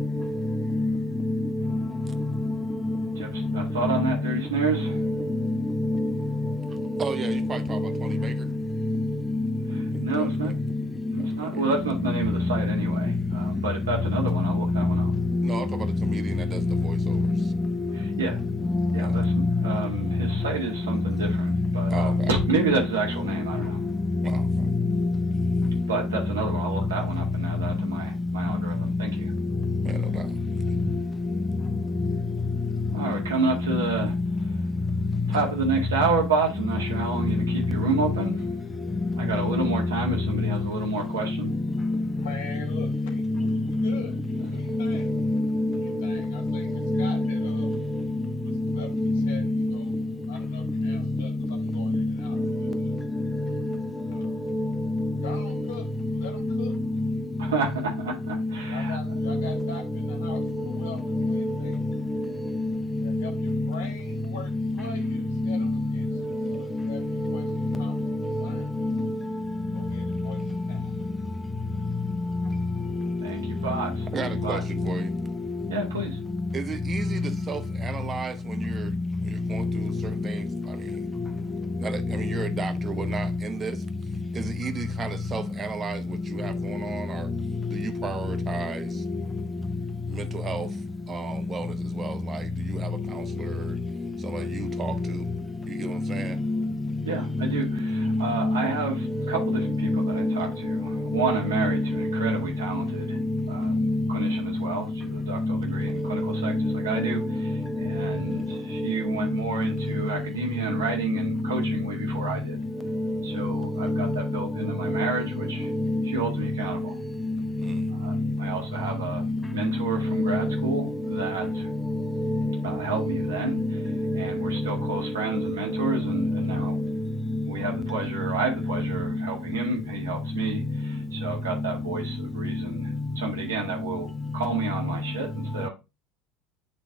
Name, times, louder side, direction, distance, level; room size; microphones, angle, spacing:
voice 1, 0.7-1.4 1.7-1.8 2.8-3.1 3.5-3.6 3.8-4.1 4.9-5.3 5.7-6.1 7.0-8.2 8.8-9.1 9.3-9.4 14.6-15.6 16.7-16.8 17.1-17.9 18.7-19.5 21.4-21.5 21.9-22.3 24.2-24.5 25.0-25.8 30.9-31.0 41.8-42.0 43.2-44.0 44.8-46.2 46.5-47.8 48.6-49.7 50.8-51.0 51.8-52.8 54.5-55.4 56.6-57.1 58.4-58.5 59.2-59.7 60.3-60.5 61.1-61.5 62.1-62.2 62.6-62.7 63.0-63.7 64.6-64.7 65.4-65.8 66.4-66.6 66.9-67.0 67.2-67.4 67.8-67.9 68.3-68.4 68.8-69.1 73.0-73.1 96.4-96.7 97.8-98.7 99.3-100.8 101.1-102.4 103.6-104.4 105.4-105.6 106.1-107.2 107.9-108.2 108.8-109.7 111.6-111.8 112.9-113.2 113.5-114.2 114.8-115.1 115.7-116.1 117.7-118.2 120.0-120.7 121.9-122.6 123.0-123.1 123.5-123.6 124.0-124.2 124.5-124.6 125.8-126.8, left 2 dB, 15° left, 0.7 m, -26 dB
voice 2, 3.2-5.0 9.7-10.5 11.1-15.1 17.9-18.4 18.9-19.3 19.6-23.8 25.9-29.3 32.9-34.1 35.3-38.4 39.2-41.5 57.4-59.0 73.2-74.6 75.7-76.2 97.1-103.2 103.5-107.5 107.8-112.6 113.2-115.7 116.1-117.0 117.9-119.3 119.5-121.7 122.6-123.6 124.1-126.7 127.5-132.9 133.2-135.7, right 3 dB, 85° right, 1.8 m, -30 dB
voice 3, 7.0-8.5 9.9-10.5 11.1-11.7 15.4-17.3 19.0-19.2 21.9-22.3 24.2-24.7 29.8-30.4 30.7-30.8 74.1-75.1 76.5-81.1 81.8-83.8 84.3-87.3 87.7-89.0 90.1-93.8 94.2-95.3 95.7-96.4 117.6-117.9, right 5 dB, 30° right, 0.9 m, -36 dB
voice 4, 42.1-45.1 45.8-47.7 48.7-48.9 49.3-49.9 50.3-52.4 53.6-53.7 54.1-54.3 55.2-55.8 56.1-56.7 58.7-61.8 63.0-66.0 66.5-67.0 67.3-67.5 67.8-68.0 68.4-68.7 69.7-70.4 70.7-70.9 71.9-72.1, left 4 dB, 75° left, 1.4 m, -42 dB
8.4 x 3.2 x 3.5 m
hypercardioid pair, 75°, 0 cm